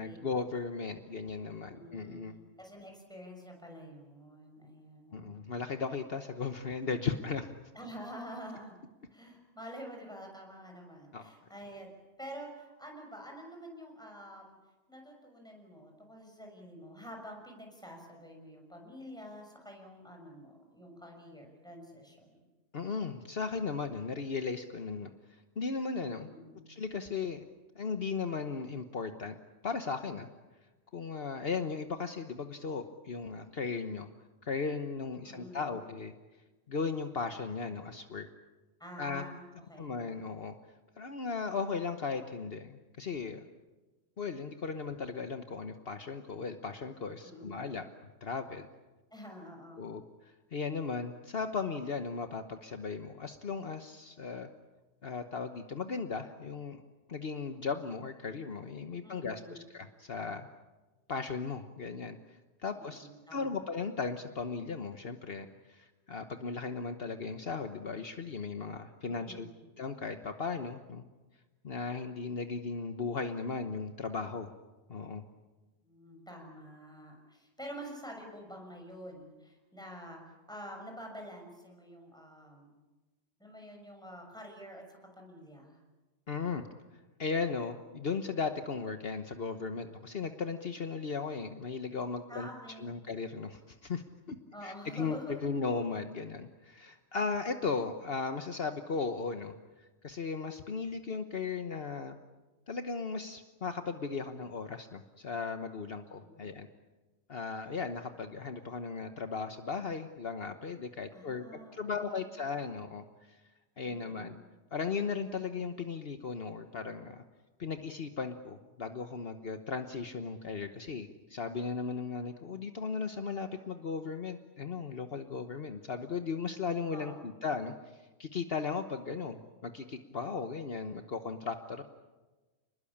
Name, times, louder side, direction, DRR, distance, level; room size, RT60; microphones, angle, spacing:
voice 1, 0.0-2.4 5.1-7.5 11.1-11.3 22.7-26.3 26.7-27.4 27.8-29.4 29.6-30.3 30.9-34.1 34.4-36.1 36.7-38.3 39.0-39.2 39.8-40.6 41.0-43.5 44.2-47.8 48.2-48.7 49.8-54.5 55.0-56.8 57.1-60.5 61.1-69.5 69.8-71.0 71.6-74.5 74.9-75.2 86.3-86.6 87.2-92.5 92.8-94.4 94.6-95.2 95.4-102.2 102.7-106.7 107.3-111.4 111.7-113.4 113.8-114.4 114.7-117.2 117.6-131.8, left 5 dB, 60° left, 7 dB, 1.3 m, -36 dB
voice 2, 1.6-5.4 7.7-8.8 9.1-11.9 12.2-14.6 14.9-22.4 26.2-26.7 35.2-35.8 38.8-40.1 47.2-47.8 49.1-49.9 59.0-59.7 62.8-63.6 69.1-69.6 75.8-80.2 80.5-82.8 83.4-85.8 92.3-93.0 94.5-95.4 106.0-106.5 111.1-112.4 113.9-114.5 126.9-127.2, equal, 5° left, 1 dB, 6.5 m, -48 dB
29.5 x 21.0 x 8.6 m, 1.2 s
omnidirectional pair, 1.1 m